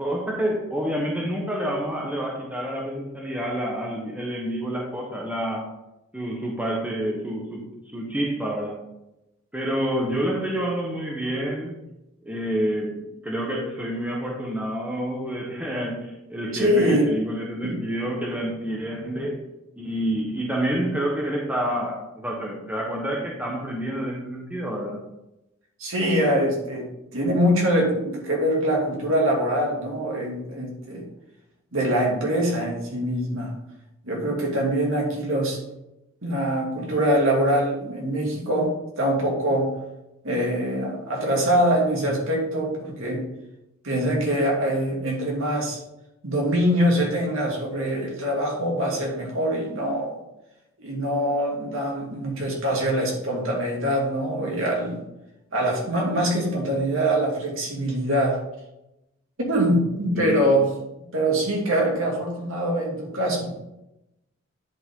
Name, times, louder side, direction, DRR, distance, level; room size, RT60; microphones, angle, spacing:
voice 1, 0.0-5.7 6.1-8.8 9.5-11.8 12.2-19.4 19.8-25.0 60.1-60.5, equal, 5° right, -2 dB, 1.2 m, -28 dB
voice 2, 16.5-17.1 17.6-17.8 25.8-26.9 27.1-31.0 31.7-33.6 34.0-35.6 36.2-38.7 39.0-39.7 40.2-43.2 43.8-45.8 46.2-50.2 50.8-55.0 55.5-58.4 59.5-60.7 61.1-63.5, equal, 70° right, -2 dB, 2.6 m, -23 dB
10.5 x 5.6 x 3.8 m, 0.90 s
head